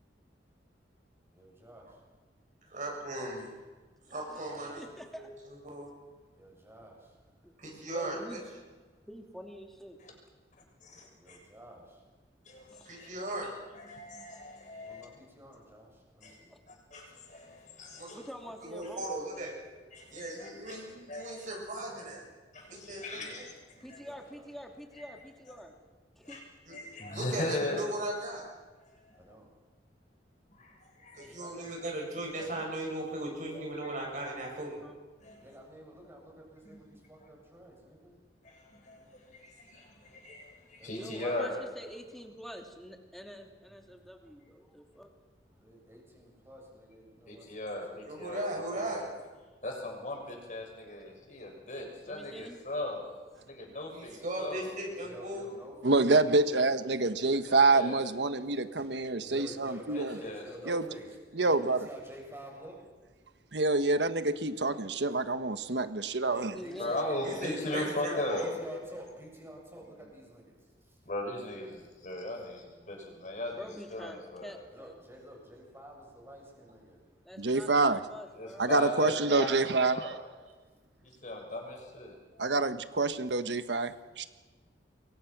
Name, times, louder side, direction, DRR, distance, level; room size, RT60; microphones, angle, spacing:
voice 1, 1.3-2.0 4.5-4.8 6.3-7.2 11.1-12.0 14.8-16.5 22.9-23.5 23.8-24.5 27.0-27.5 29.1-29.5 31.2-31.9 33.2-33.3 35.3-38.2 40.8-41.2 43.9-44.3 45.6-48.7 55.0-56.7 58.8-58.9 59.2-62.8 66.2-71.0 74.6-77.3 80.6-80.7, right 1 dB, 15° right, -1 dB, 7.6 m, -49 dB
voice 2, 2.7-3.5 4.1-4.8 5.2-5.9 7.6-8.4 12.8-13.5 18.0-18.2 18.6-19.5 20.1-22.2 22.7-23.4 26.7-26.8 27.1-28.5 31.2-34.9 48.1-49.1 53.9-55.5 67.2-68.5, right 1 dB, 45° right, 0 dB, 7.2 m, -37 dB
voice 3, 4.8-5.3 7.4-8.4 9.1-10.0 12.7-12.8 16.5-16.6 18.1-19.1 23.8-25.7 26.2-26.4 28.9-29.0 34.8-34.9 38.9-39.2 40.6-40.7 40.9-45.1 52.1-52.6 66.5-67.0 73.4-75.0 77.2-78.7, equal, ahead, 2 dB, 2.8 m, -46 dB
voice 4, 10.8-11.4 12.4-13.1 13.7-15.0 16.2-16.4 16.7-18.2 19.3-19.4 19.9-21.5 21.8-22.0 22.5-23.5 23.8-24.0 26.2-26.4 26.7-27.8 29.1-29.2 30.5-31.3 32.1-32.5 33.5-33.9 35.2-35.5 36.6-36.8 37.2-37.3 38.4-41.5 47.3-48.4 48.7-49.0 49.6-53.0 53.4-54.7 57.4-58.0 59.9-60.4 66.8-68.4 68.7-68.8 71.0-74.5 78.4-80.2 81.0-82.2, left 1 dB, 45° left, 1 dB, 6.8 m, -38 dB
voice 5, 55.8-60.2 60.7-60.8 61.4-61.9 63.5-66.5 77.4-78.0 78.6-80.2 82.4-84.2, right 3 dB, 80° right, 10 dB, 1.3 m, -27 dB
28.5 x 23.0 x 6.1 m, 1.3 s
head